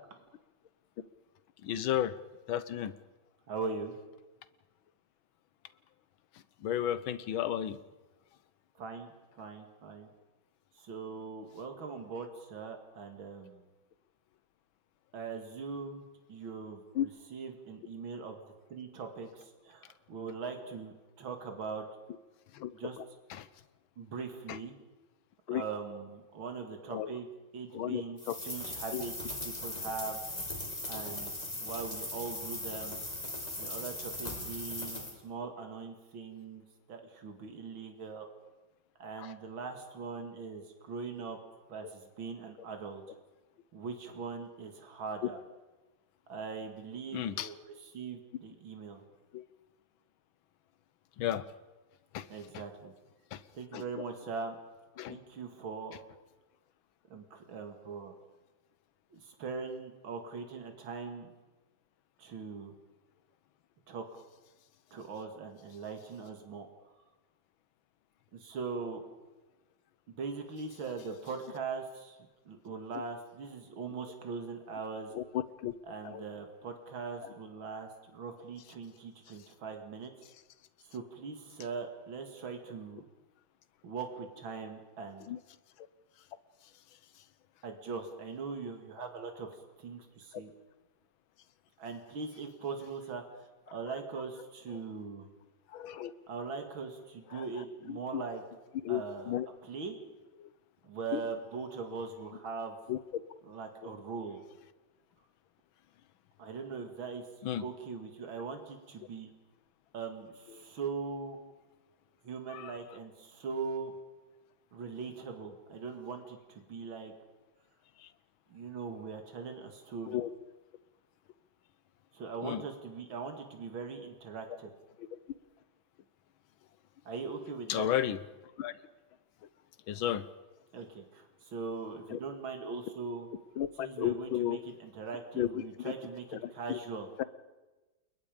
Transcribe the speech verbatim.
Yes, sir. Good afternoon. How are you? Very well, thank you. How about you? Fine, fine, fine. So, welcome on board, sir. And um, I assume you've received an email of the three topics we would like to talk about just briefly. Um, one of the topic, it being strange habits people have and why we all do them. The other topic being small annoying things that should be illegal. And the last one is growing up versus being an adult. Which one is harder? I believe Hmm. you've received the email. Yeah. Exactly. Thank you very much, sir. Thank you for um, cr- um, for sparing or creating a time to talk to us and enlighten us more. So basically, sir, the podcast will last. This is almost closing hours, and the podcast will last roughly twenty to twenty-five minutes. So please, sir, let's try to work with time and adjust. I know you, you have a lot of things to say. And please, if possible, sir, I would like us to I would like us to do it more like uh, a play where both of us will have like a role. I don't know if that is Hmm. okay with you. I want it to be um so human like and so relatable. I don't want it to be like, you know, we are telling a story. So I want us Hmm. to be I want it to be very interactive. Are you okay with that? Already. Yes, sir. Okay. So if you don't mind also, since we're going to make it interactive, we will try to make it casual.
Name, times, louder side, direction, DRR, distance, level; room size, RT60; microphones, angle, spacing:
voice 1, 1.6-2.1 2.5-2.9 6.6-7.8 17.0-17.1 22.5-22.7 23.3-23.5 24.5-24.6 25.5-25.6 26.9-27.1 27.7-28.4 28.9-29.0 39.2-39.3 47.1-47.5 49.3-49.4 51.2-51.5 52.1-52.3 53.3-53.4 53.7-54.0 55.0-55.2 75.1-75.7 76.1-76.2 85.3-85.4 95.7-96.1 97.3-97.5 97.9-98.2 98.8-99.5 100.4-100.5 101.1-101.2 102.9-103.0 107.4-107.6 112.5-112.7 118.0-118.1 120.1-120.3 122.4-122.6 125.0-125.1 127.7-128.2 128.6-128.7 129.9-130.2 132.1-132.2 133.6-134.6 135.4-135.5 135.8-135.9 136.3-136.4 136.7-136.8 137.2-137.3, left 11 dB, 85° left, 15 dB, 1.7 m, -33 dB
voice 2, 3.5-4.0 8.8-10.1 10.7-13.6 15.1-16.0 16.3-18.4 18.7-21.9 22.7-23.0 24.0-24.8 25.5-27.3 27.5-29.1 29.4-30.2 30.9-31.3 31.6-33.0 33.6-38.3 39.0-41.4 41.7-43.0 43.7-45.4 46.3-49.0 52.3-52.9 53.5-54.6 55.1-56.0 57.1-58.2 59.1-61.3 62.2-62.7 63.9-64.0 64.9-66.7 68.3-69.0 70.1-72.2 72.5-75.1 75.9-80.1 80.8-83.0 83.8-85.2 87.6-90.5 91.8-93.2 93.7-95.3 96.3-98.4 98.9-99.4 99.6-100.0 100.8-102.8 103.4-104.4 106.4-107.2 107.6-109.3 109.9-111.4 112.2-113.9 114.7-117.1 118.5-120.2 122.1-124.7 127.0-127.9 130.7-133.3 133.8-137.1, right 5 dB, 85° right, 5 dB, 2.9 m, -41 dB
sound 1, 28.2-35.1, left 1 dB, 20° left, 3.3 m, -39 dB
29.5 x 21.5 x 5.2 m, 1.1 s
omnidirectional pair, 2.1 m